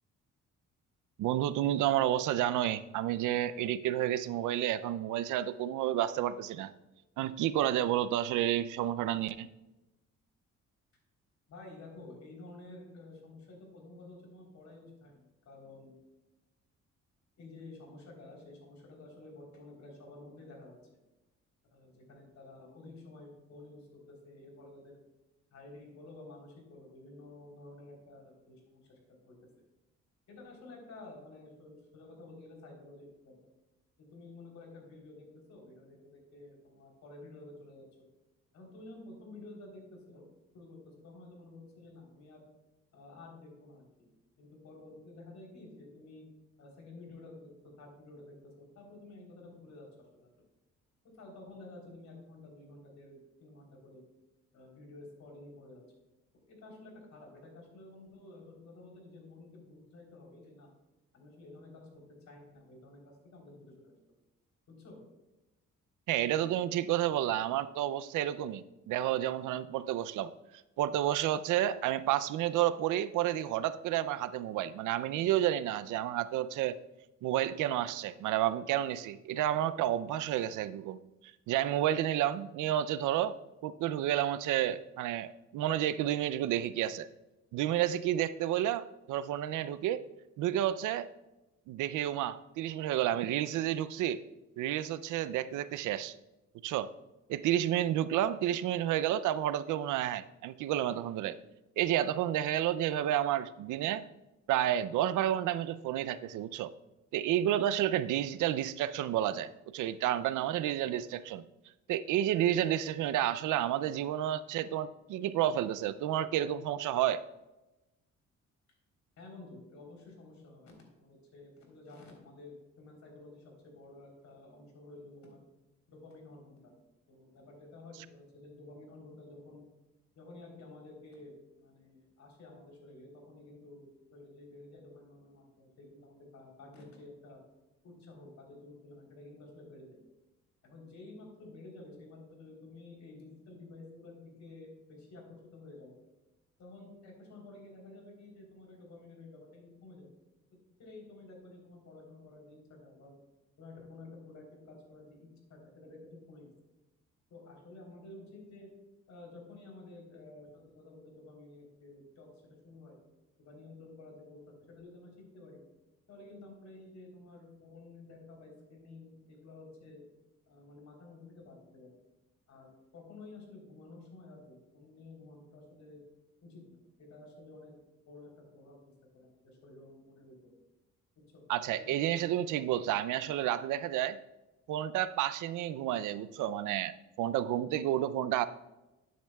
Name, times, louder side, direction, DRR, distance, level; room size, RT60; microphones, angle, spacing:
voice 1, 1.2-6.7 7.2-9.5 66.1-70.3 70.8-76.8 77.2-81.0 81.5-83.4 83.6-87.1 87.5-90.0 90.4-91.1 91.7-94.2 94.6-96.1 96.6-96.9 97.3-101.4 101.8-104.1 104.5-106.7 107.1-111.4 111.9-117.2 181.5-184.2 184.7-186.9 187.2-188.4, right 12 dB, 85° right, 15 dB, 0.5 m, -30 dB
voice 2, 11.5-16.0 17.4-20.8 21.7-25.0 25.5-29.4 30.3-33.3 34.0-37.8 38.5-42.4 42.9-43.9 44.4-46.2 46.6-47.5 47.8-49.9 50.1-50.3 51.1-54.0 54.5-55.8 56.3-60.7 61.1-61.8 62.3-63.9 64.7-65.0 119.2-125.4 125.9-126.7 127.1-129.6 130.2-137.4 137.8-140.0 140.6-145.2 145.5-145.9 146.6-150.1 150.8-153.1 153.6-156.5 157.3-158.7 159.1-163.0 163.4-165.6 166.1-170.0 170.5-171.9 172.5-176.0 176.4-177.8 178.1-178.8 179.1-180.3 181.3-181.4 181.7-182.2, left 2 dB, 65° left, 0 dB, 3.6 m, -52 dB
11.5 x 9.4 x 2.3 m, 1.0 s
cardioid pair, 90°, 30 cm